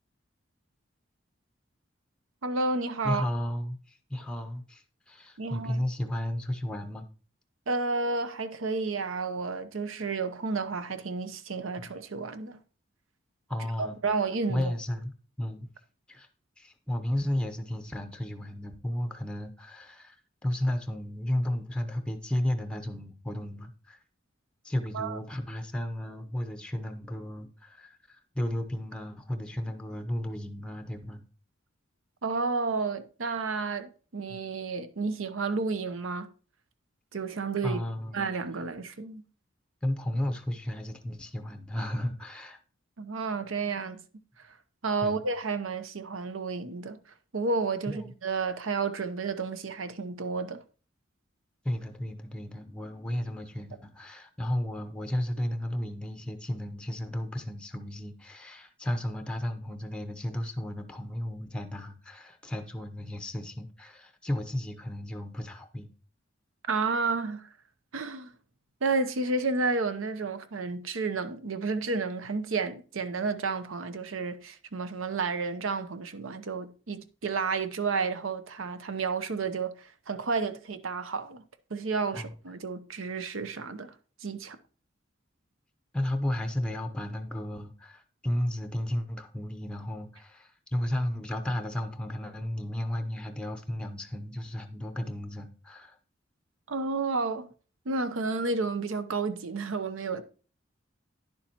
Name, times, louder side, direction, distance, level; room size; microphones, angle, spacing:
voice 1, 2.4-3.3 5.4-5.9 7.7-12.6 13.8-14.7 24.9-25.2 32.2-36.3 37.1-37.8 38.1-39.2 43.0-44.0 44.4-44.5 44.8-47.0 47.3-50.6 66.7-67.5 67.9-68.3 68.8-81.4 81.7-83.9 84.2-84.6 96.7-97.5 97.9-100.2, right 4 dB, 85° right, 0.7 m, -31 dB
voice 2, 3.0-7.1 11.8-11.9 13.5-14.0 14.5-15.7 16.1-16.3 16.6-20.2 20.4-24.0 24.6-31.2 37.6-38.2 39.8-42.6 45.0-45.2 47.9-48.1 51.6-65.9 82.1-82.3 85.9-96.0, left 1 dB, 5° left, 0.6 m, -33 dB
10.0 x 7.1 x 2.9 m
head